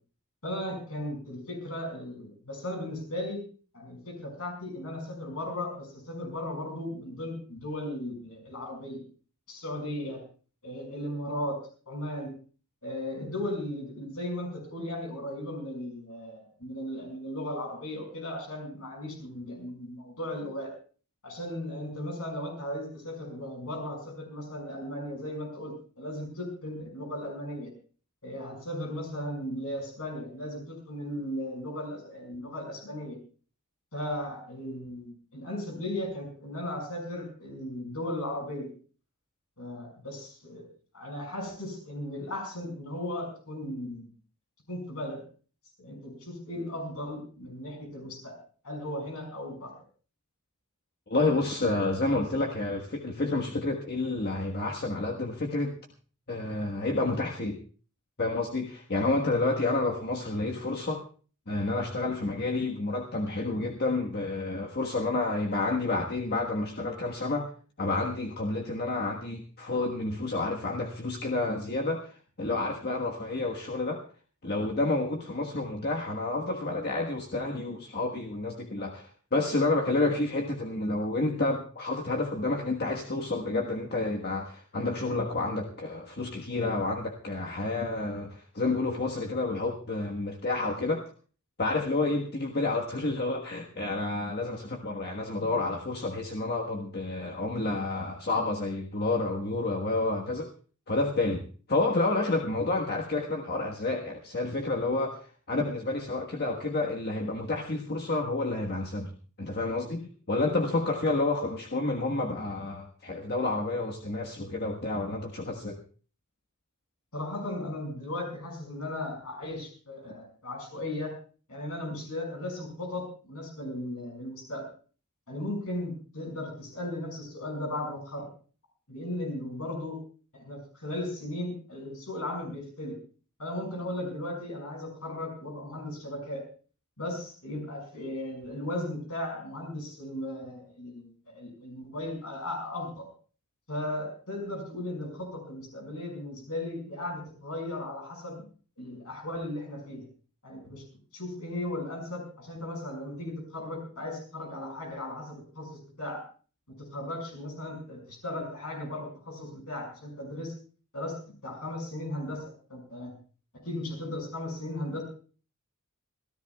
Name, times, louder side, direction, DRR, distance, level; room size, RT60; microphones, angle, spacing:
voice 1, 0.4-3.4 3.7-9.0 9.5-10.2 10.6-12.3 12.8-20.7 21.2-27.7 28.2-33.2 33.9-38.7 39.6-40.7 40.9-44.1 44.7-45.2 45.8-48.4 48.6-49.7 95.4-95.6 117.1-121.1 121.5-124.7 125.3-128.3 128.9-130.0 130.3-133.0 133.4-136.4 137.0-143.1 143.7-148.5 148.8-150.0 150.4-150.8 151.1-156.2 156.7-160.5 160.9-161.2 161.4-162.4 162.7-163.1 163.6-165.0, left 1 dB, 70° left, 2 dB, 5.9 m, -36 dB
voice 2, 51.1-55.8 56.3-57.6 58.2-61.0 61.5-67.5 67.8-74.0 74.4-91.1 91.6-100.5 100.9-101.4 101.7-109.1 109.4-115.8, left 2 dB, 45° left, 1 dB, 1.4 m, -29 dB
26.5 x 14.0 x 2.3 m, 0.39 s
head